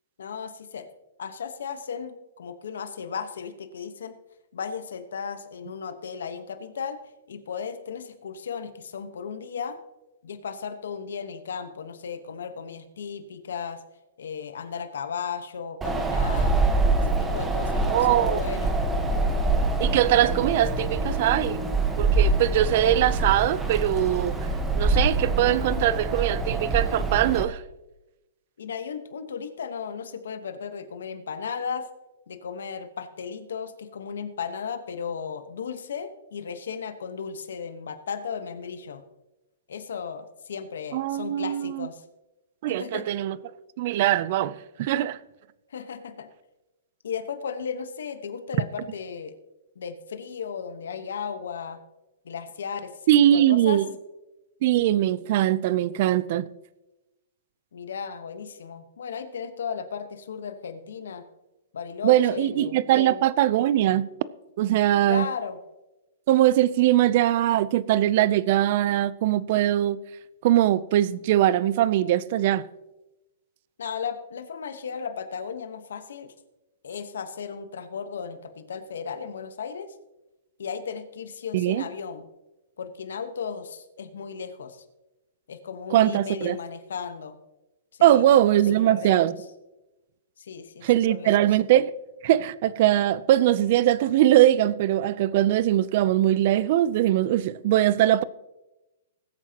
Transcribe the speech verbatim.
No, sí se, allá se hacen como que uno hace base, viste que dicen, vayas, estás en un hotel ahí en Capital y podés, tenés excursiones que son por un día y es pasar todo un día en el campo, no sé, comer comidas típicas, eh, andar a caballo, caminar, ese tipo de cosas. Oh. ¿Y qué otras comidas típicas hay? Porque pues yo sé del asado, pero no sé qué puedo encontrar de comida típica acampando. Mira, y un, un turista no, no se puede perder de comer empanadas, de comer pastelitos, que es como una empanada, pero dulce y rellena con dulce de batata o de membrillo. Eso siempre son Oh, clásicos. uy, acá tenemos algo similar, wow. Y después ponerle, no sé, ¿te gusta la parte de frío, donde hay agua, glaciares, ese tipo de cosas? Sí, sí, me encanta, me encanta. Mirá, buenísimo. Bueno, ahí tenés toda la parte sur de Argentina, Bueno, Bariloche, ¿y, y qué tal la Neuquén. Patagonia? O sea, Claro. ¿cómo es el clima allá? ¿Qué tal es la llegada? ¿Cómo puedo, cómo pues llevar a mi familia hasta allá? No, la, la forma de llegar a la Patagonia más fácil es hacer un transbordo en Capital Federal, en Buenos Aires, y ahí tenés que ir sí o sí en ¿Sí? avión, porque en autos es muy lejos, es como un día y ¿Cuántas medio horas? manejando. Oh, Sí, wow, es doce demasiado. kilómetros. Sí, sí, sí, son lejos. Literalmente, acá, pues no sé si allá también lo digan, pero acá cuando decimos que vamos muy lejos, decimos, "Ush, voy hasta la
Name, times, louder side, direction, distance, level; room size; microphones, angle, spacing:
voice 1, 0.2-0.9 1.2-4.2 4.5-7.0 7.3-9.8 10.2-13.8 14.2-16.6 17.0-18.8 28.6-31.9 32.3-39.0 39.7-42.0 42.7-43.1 45.7-46.3 47.0-49.3 49.7-51.8 52.2-53.8 57.7-61.2 61.7-63.2 65.1-65.6 73.8-76.3 76.8-79.9 80.6-82.3 82.8-84.8 85.5-87.4 88.0-88.2 88.8-89.2 90.4-91.3, left 6 dB, 85° left, 1.2 m, -35 dB
Wind, 15.8-27.4, right 3 dB, 15° right, 1.2 m, -25 dB
voice 2, 17.9-18.4 19.8-21.6 22.0-24.5 24.8-27.6 40.9-41.9 42.6-43.4 43.8-45.2 53.1-53.9 54.6-56.5 62.0-64.1 64.6-65.3 66.3-70.0 70.4-72.6 81.5-81.8 85.9-86.6 88.0-89.4 90.8-91.9 92.2-98.2, right 13 dB, 45° right, 0.5 m, -21 dB
20.0 x 8.7 x 2.9 m
hypercardioid pair, 155°, 0 cm